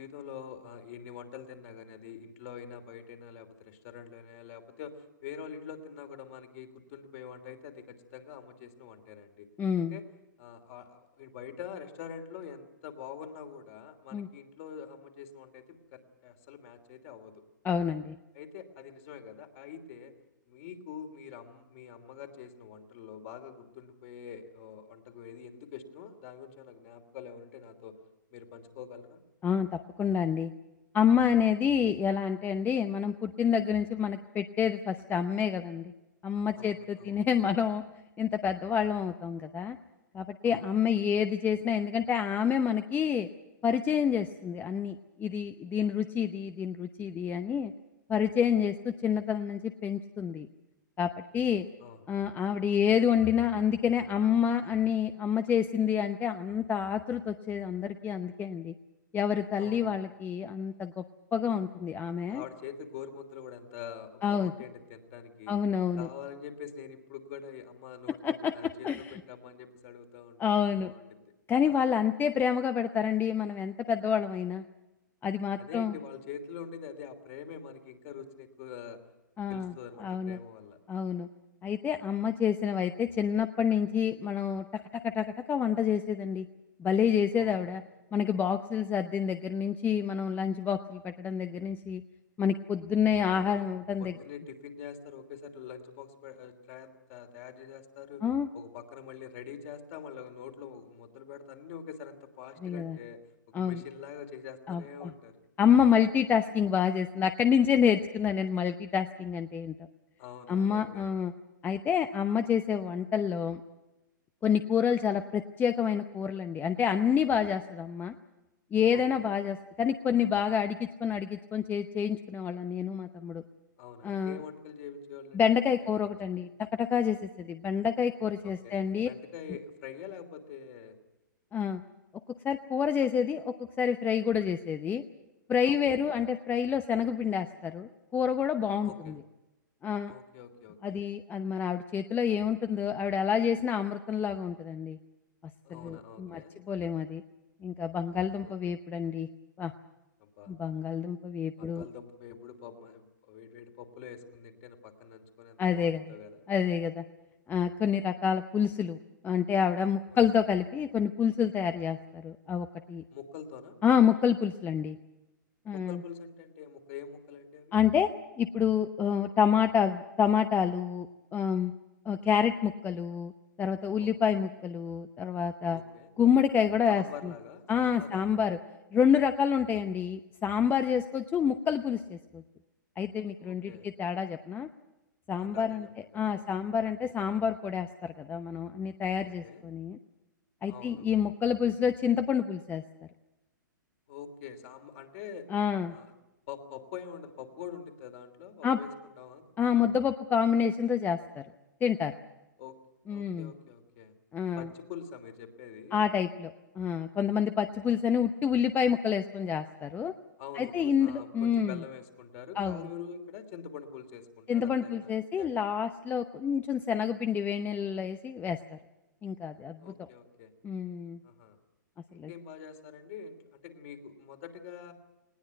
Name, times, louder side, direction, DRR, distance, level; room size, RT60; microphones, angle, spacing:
voice 1, 0.0-9.5 9.8-10.1 10.4-17.4 18.3-20.1 20.5-28.0 28.3-29.2 36.5-37.2 40.4-40.7 51.4-52.1 59.6-59.9 62.3-65.6 66.0-71.2 71.6-71.9 75.6-79.0 79.5-80.8 87.4-87.6 93.2-98.2 98.5-105.4 110.2-111.2 118.9-119.3 123.8-125.9 126.3-126.5 128.4-131.0 135.6-136.1 138.8-139.2 140.1-141.0 145.6-146.6 148.4-148.5 150.2-150.5 151.6-156.5 163.1-163.8 165.7-167.8 174.0-174.4 175.7-176.1 176.9-178.5 183.4-183.9 185.4-186.5 189.2-189.6 190.7-191.1 194.1-195.5 195.9-196.1 196.5-199.4 202.6-202.8 203.1-204.1 204.6-206.1 207.5-207.7 210.4-215.6 219.8-220.5 221.2-221.6 222.1-224.9, left 8 dB, 45° left, 6 dB, 3.2 m, -45 dB
voice 2, 9.6-10.0 14.1-14.3 17.6-18.1 29.4-29.7 30.0-30.5 30.9-35.9 36.2-37.8 38.2-39.8 40.1-43.3 43.6-47.7 48.1-50.5 51.0-51.7 52.1-58.7 59.1-61.0 61.3-62.4 64.2-64.5 65.5-66.1 68.2-68.5 68.8-69.1 70.4-70.9 71.5-74.6 75.2-75.9 79.4-79.7 80.0-80.4 80.9-81.3 81.6-86.4 86.8-87.8 88.1-92.0 92.4-94.1 98.2-98.5 102.6-103.0 103.5-103.8 104.7-105.1 105.6-109.7 110.5-111.3 111.6-113.6 114.4-118.1 118.7-123.4 124.0-124.4 125.3-129.1 131.5-131.8 132.4-135.0 135.5-139.2 139.8-140.1 140.8-145.0 145.7-146.4 146.7-147.2 147.6-149.3 149.6-149.7 150.5-151.9 155.6-156.0 156.5-157.0 157.5-159.0 159.2-163.0 163.8-165.0 165.7-166.0 167.7-168.1 168.4-171.1 171.3-171.7 172.1-173.3 173.6-175.8 176.2-177.3 177.7-178.6 178.9-182.4 183.0-184.7 185.3-190.0 190.6-192.8 195.5-195.9 198.6-198.8 199.6-201.4 201.8-202.1 203.1-203.5 204.3-204.7 205.9-206.5 206.8-210.1 210.6-211.8 212.6-212.8 214.5-218.8 219.2-219.9 220.6-221.2 222.1-222.3, left 8 dB, 15° left, 9 dB, 0.8 m, -28 dB
20.0 x 19.0 x 9.2 m, 1.0 s
figure-of-eight pair, 115°, 11 cm